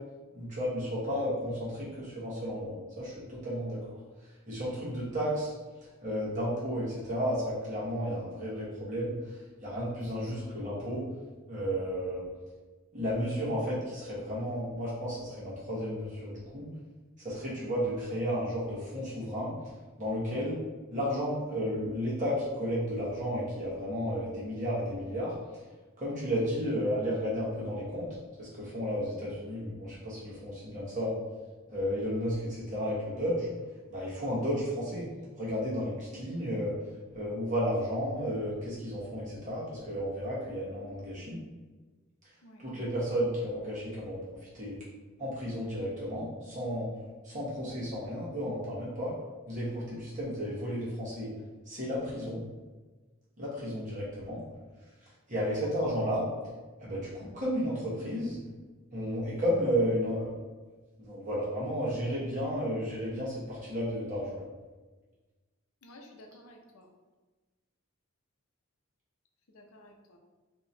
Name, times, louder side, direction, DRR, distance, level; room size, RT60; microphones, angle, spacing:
voice 1, 0.3-3.8 4.5-5.5 6.0-9.1 9.6-11.0 11.5-12.3 12.9-16.7 17.2-19.5 20.0-20.6 20.9-25.3 26.0-28.1 28.4-31.1 31.7-33.5 33.9-35.0 35.4-36.7 37.1-41.4 42.6-44.2 44.5-44.8 45.2-46.9 47.2-49.1 49.5-51.3 51.7-52.4 53.4-54.4 55.3-56.3 56.8-58.4 58.9-60.3 61.0-64.4, equal, 35° right, -7 dB, 1.3 m, -33 dB
voice 2, 65.8-66.9 69.5-70.2, left 1 dB, 85° left, 3 dB, 0.6 m, -53 dB
3.8 x 2.9 x 2.8 m, 1.3 s
head